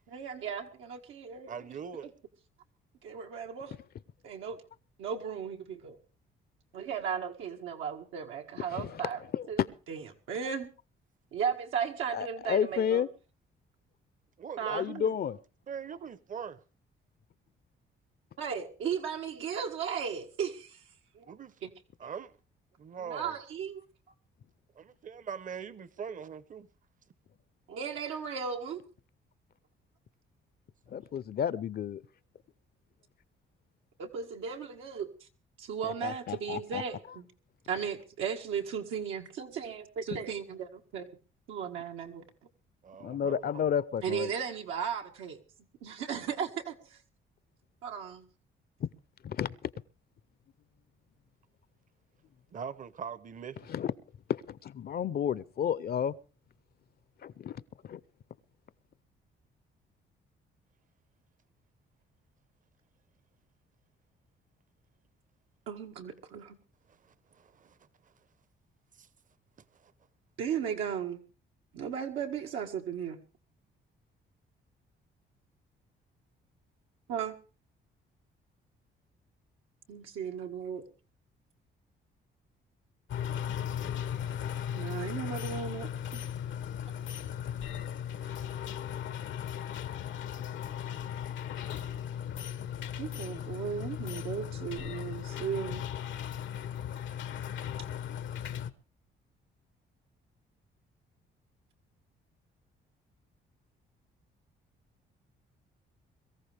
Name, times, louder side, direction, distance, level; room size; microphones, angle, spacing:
voice 1, 0.1-0.6 0.9-1.7 3.0-3.8 4.2-4.6 5.0-6.0 6.7-9.6 9.9-10.7 11.3-13.0 14.6-14.9 18.4-20.8 21.1-21.3 21.6-21.7 22.0-22.1 23.0-23.8 27.7-28.8 34.0-35.3 35.6-37.3 37.7-41.1 41.5-42.2 44.0-45.4 45.8-47.0 47.8-48.3 65.7-66.6 70.4-71.2 71.7-73.2 77.1-77.4 79.9-80.9 84.7-86.2 93.0-95.8, right 7 dB, 90° right, 1.8 m, -36 dB
voice 2, 1.5-2.1 14.4-15.2 15.7-16.6 21.3-21.5 22.0-22.4 22.8-23.4 24.8-26.7 42.8-43.7 52.5-53.7 66.9-67.8 68.0-68.1 69.0-69.1 69.7-69.9, right 7 dB, 40° right, 0.9 m, -42 dB
voice 3, 9.3-9.7 12.1-13.1 14.7-15.4 30.9-32.0 35.8-36.8 43.0-44.3 48.8-48.9 49.2-49.7 53.7-53.9 54.3-56.2 57.2-58.0, left 8 dB, 50° left, 0.7 m, -31 dB
sound 1, 83.1-98.7, left 9 dB, 70° left, 0.9 m, -37 dB
22.5 x 14.5 x 3.4 m
cardioid pair, 90°, 20 cm